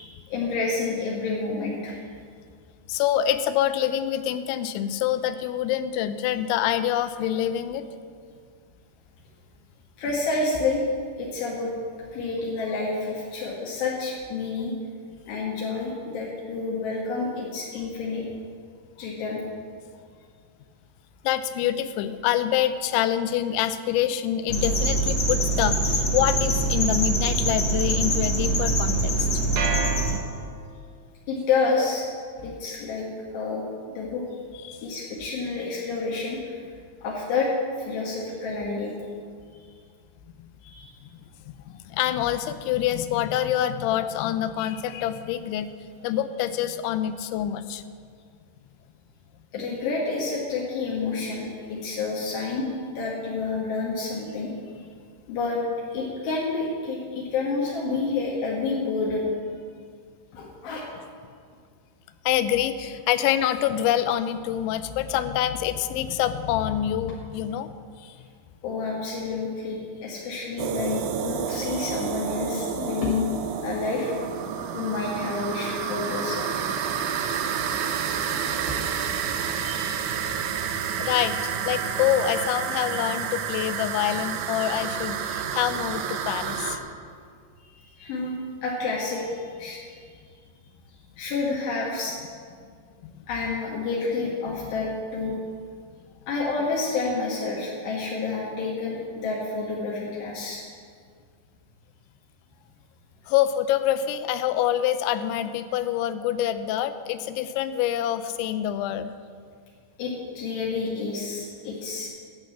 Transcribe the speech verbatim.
embracing every moment. So it's about living with intention so that you wouldn't uh, dread the idea of reliving it. Precisely, it's about creating a life of cho- such meaning and joy that you would welcome its infinite return. That's beautiful. Albeit challenging aspiration, it definitely puts the what if in the Midnight Library into a deeper context. It does. It's like uh, the book is fictional exploration of that philosophical idea. I'm also curious what are your thoughts on the concept of regret? The book touches on it so much. Regret is a tricky emotion. It's a sign that you have learned something, but it can be it, it can also be a heavy burden. I agree. I try not to dwell on it too much, but sometimes it sneaks up on you, you know. Oh, absolutely. Especially when you see someone else living a life you might have wished for yourself. Right, like, oh, I somehow have learned to play the violin, or I should have moved to Paris. Hmm, a classic should have. I'm guilty of that too. I always tell myself I should have taken that photography class. Oh, photography, I have always admired people who are good at that. It's a different way of seeing the world. It really is. It's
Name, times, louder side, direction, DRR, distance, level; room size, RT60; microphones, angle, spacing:
voice 1, 0.0-2.0 10.0-10.8 11.2-11.7 12.1-14.7 15.3-18.3 19.0-19.4 31.3-32.1 32.4-33.1 33.3-33.6 34.0-34.2 34.8-36.6 37.0-37.5 37.8-38.9 40.6-41.0 49.5-52.7 53.0-54.5 55.3-55.6 55.9-59.3 60.3-60.8 68.6-73.3 73.6-74.2 74.7-76.8 78.7-78.8 79.6-80.0 88.0-89.9 91.2-92.2 93.3-95.4 96.3-100.6 110.0-112.1, left 4 dB, 70° left, -4 dB, 3.5 m, -29 dB
voice 2, 2.9-7.9 21.2-29.3 34.6-34.9 41.7-45.7 46.0-47.8 62.3-67.8 68.0-68.1 81.0-86.8 93.0-93.1 103.3-109.1, left 11 dB, 85° left, 12 dB, 3.0 m, -26 dB
sound 1, 24.5-30.1, right 2 dB, 50° left, 1.6 m, -24 dB
sound 2, 29.6-30.9, right 4 dB, 65° right, 2.2 m, -31 dB
sound 3, 70.6-86.8, right 7 dB, 90° right, 3.0 m, -29 dB
12.0 x 7.8 x 7.3 m, 2.1 s
omnidirectional pair, 5.2 m